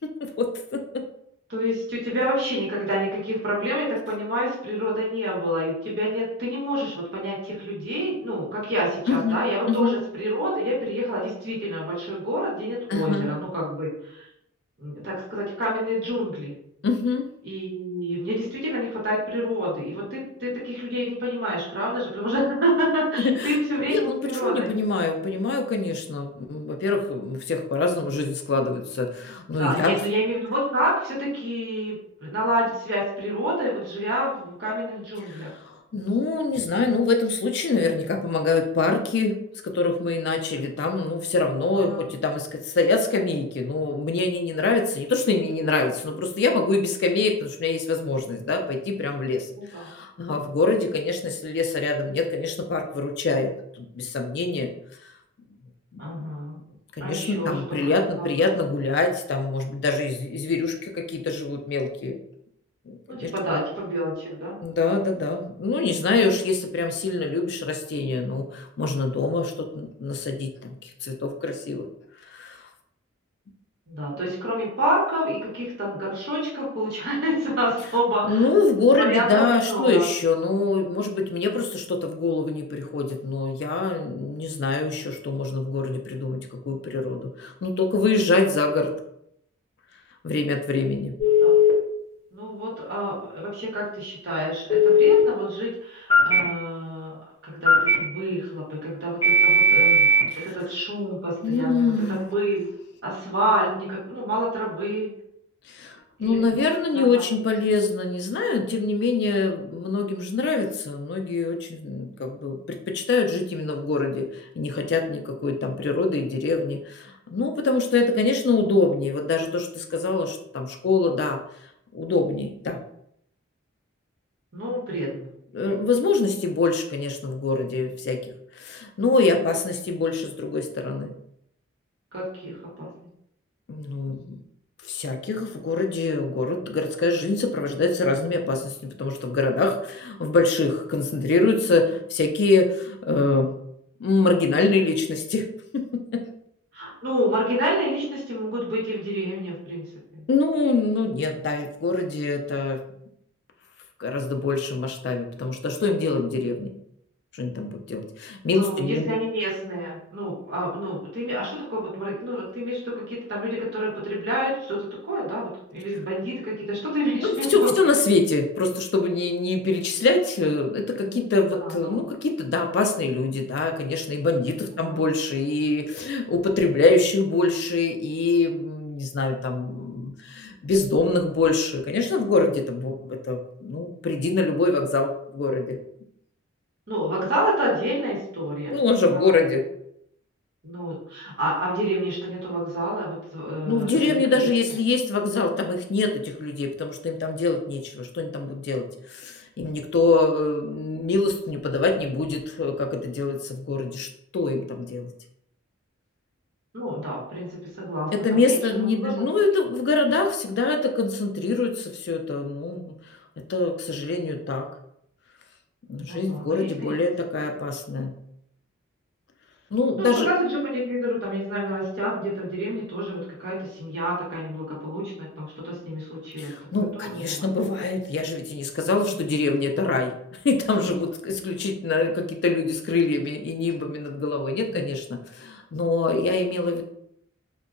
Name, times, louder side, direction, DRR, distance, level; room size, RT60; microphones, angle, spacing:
voice 1, 0.2-0.8 9.1-9.4 9.6-10.0 12.9-13.3 16.8-17.2 23.2-30.0 35.3-39.4 39.6-54.7 55.9-56.3 57.0-62.1 62.9-63.3 64.6-71.8 72.3-72.6 78.3-88.9 90.2-91.2 100.3-100.5 101.4-102.3 105.7-121.4 121.9-122.8 125.5-128.2 128.6-131.1 133.7-134.4 134.8-143.5 144.0-145.4 145.7-146.2 150.3-152.8 154.0-156.7 157.3-159.1 167.2-185.8 188.7-189.6 193.6-204.1 204.3-205.1 208.1-212.9 213.4-214.7 215.9-218.1 219.7-220.3 226.4-230.1 230.4-236.8, left 3 dB, 55° left, 4 dB, 0.3 m, -24 dB
voice 2, 1.5-14.3 14.8-16.5 17.4-24.0 24.2-24.7 29.6-35.5 41.7-42.1 46.6-46.7 49.6-49.9 56.0-56.6 57.0-57.5 57.8-57.9 58.2-58.3 63.1-64.6 73.9-78.5 79.0-80.0 91.4-91.6 92.3-97.2 97.4-100.1 100.4-102.7 103.0-105.1 106.2-106.4 106.9-107.2 124.5-125.3 132.1-132.9 146.7-150.3 158.5-167.7 171.0-172.0 174.7-175.0 186.9-188.8 189.1-189.6 190.6-194.5 206.7-209.1 216.1-216.9 220.0-226.5 226.9-227.4 230.8-230.9 234.7-234.8, equal, 55° right, -6 dB, 1.0 m, -28 dB
Telephone, 91.2-91.7 94.7-95.2 96.1-96.4 97.6-98.0 99.2-100.2, left 2 dB, 25° left, 0.9 m, -16 dB
2.6 x 2.2 x 2.4 m, 0.73 s
head